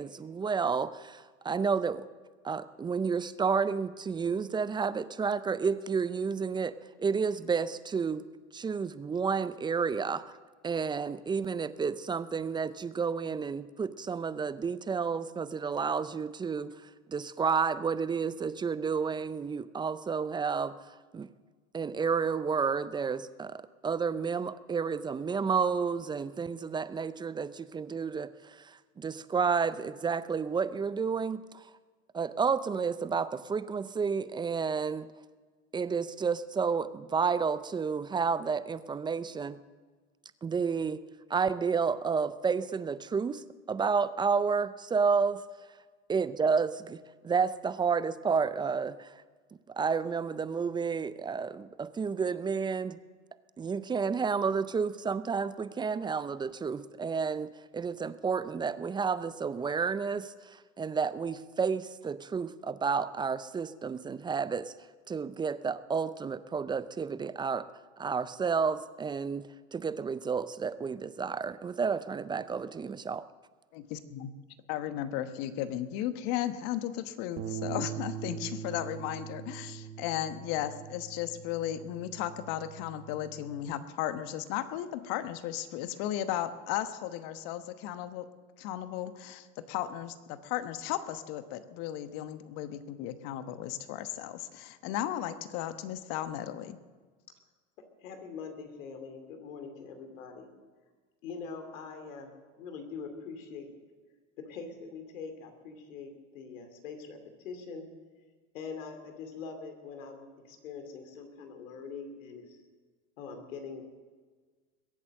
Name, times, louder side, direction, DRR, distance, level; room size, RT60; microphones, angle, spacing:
voice 1, 0.0-2.0 2.4-8.2 8.5-10.2 10.6-16.7 17.1-20.7 21.1-21.3 21.7-31.6 32.1-35.1 35.7-39.6 40.4-41.0 41.3-45.4 46.1-49.1 49.7-53.0 53.6-64.7 65.1-67.7 68.0-73.2, right 5 dB, 10° right, 15 dB, 0.4 m, -31 dB
voice 2, 73.7-74.3 74.7-88.3 88.6-96.8, left 12 dB, 55° left, 11 dB, 1.2 m, -35 dB
Bass guitar, 77.4-83.6, right 9 dB, 75° right, 1.8 m, -42 dB
voice 3, 98.0-100.5 101.2-103.7 104.4-107.9 108.5-112.6 113.2-113.8, left 5 dB, 80° left, 6 dB, 2.7 m, -43 dB
22.0 x 8.6 x 6.5 m, 1.4 s
hypercardioid pair, 100°, 39 cm